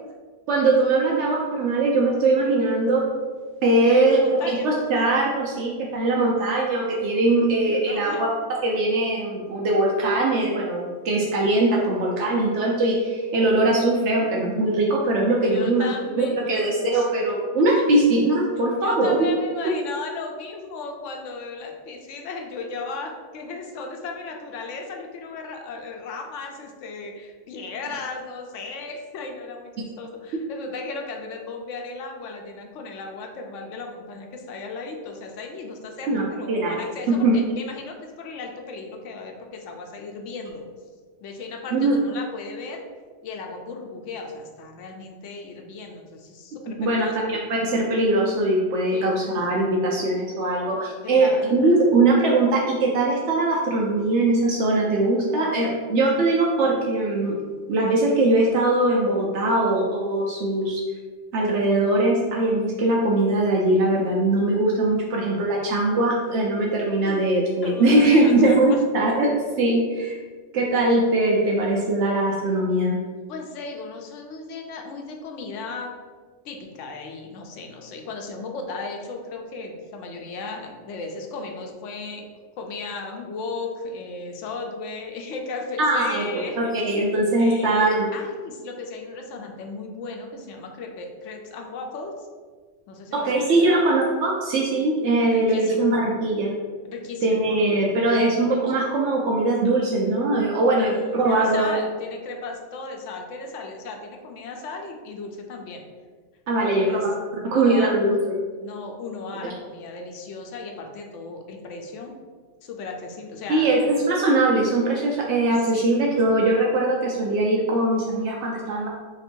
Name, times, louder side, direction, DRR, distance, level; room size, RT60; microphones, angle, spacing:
voice 1, 0.5-3.0 3.6-8.3 8.6-15.9 16.2-19.2 36.1-36.2 36.5-36.8 37.1-37.3 41.7-41.9 46.8-47.1 47.5-57.3 57.7-60.8 61.3-69.3 69.6-70.2 70.5-73.0 85.8-88.1 93.1-96.5 97.2-101.7 106.5-107.0 107.4-108.4 113.5-118.9, right 2 dB, 75° right, -2 dB, 0.9 m, -21 dB
voice 2, 3.7-4.7 7.6-8.2 15.5-16.6 16.9-17.1 17.7-18.1 18.8-40.6 41.2-42.8 43.2-47.3 48.9-49.1 51.0-51.6 67.1-67.2 67.6-68.8 73.3-75.9 76.4-82.3 82.6-86.7 87.4-92.3 92.9-93.8 95.3-95.9 96.9-97.4 97.9-98.1 100.7-105.8 106.6-107.0 107.5-107.9 108.6-112.1 112.6-114.0 115.5-115.9, left 3 dB, 80° left, 2 dB, 0.9 m, -36 dB
2.9 x 2.6 x 4.3 m, 1.5 s
omnidirectional pair, 1.2 m